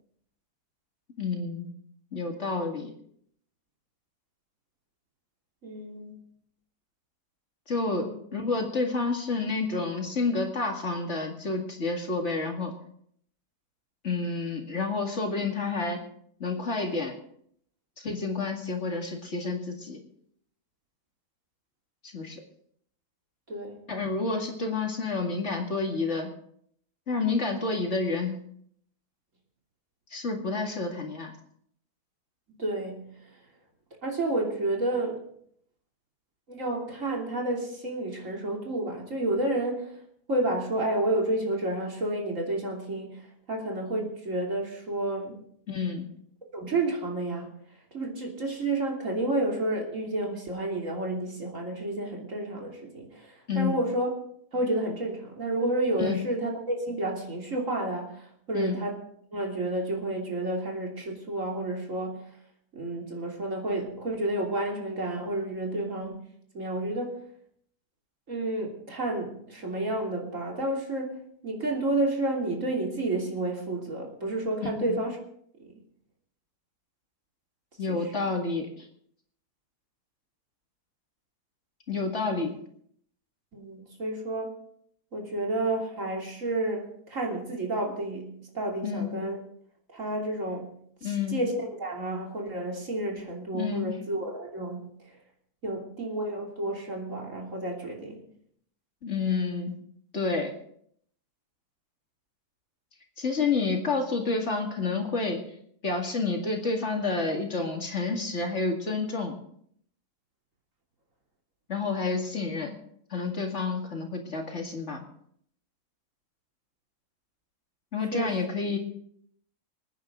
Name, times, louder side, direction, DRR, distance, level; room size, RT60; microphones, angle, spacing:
voice 1, 1.2-1.7 2.1-2.9 7.7-12.7 14.0-16.0 16.4-17.1 18.0-20.0 22.0-22.4 23.9-26.3 27.1-28.4 30.1-31.3 45.7-46.1 53.5-53.8 56.0-56.2 58.5-58.8 74.6-75.0 77.8-78.9 81.9-82.5 88.8-89.1 91.0-91.4 93.5-93.9 99.0-99.8 100.1-100.5 103.2-105.4 105.8-109.4 111.7-112.8 113.1-115.0 117.9-118.8, left 4 dB, 45° left, 2 dB, 2.4 m, -29 dB
voice 2, 5.6-6.3 8.0-8.1 23.5-23.9 32.5-33.2 34.0-35.3 36.5-40.0 40.3-43.2 43.5-45.4 46.5-47.5 47.9-54.2 54.5-59.0 59.3-62.3 62.7-66.2 66.5-67.2 68.3-75.2 77.9-78.1 83.5-84.6 85.1-89.4 89.9-94.9 95.6-98.2 118.1-118.4, right 2 dB, 55° right, -1 dB, 3.4 m, -30 dB
26.0 x 9.8 x 3.8 m, 0.67 s
omnidirectional pair, 1.7 m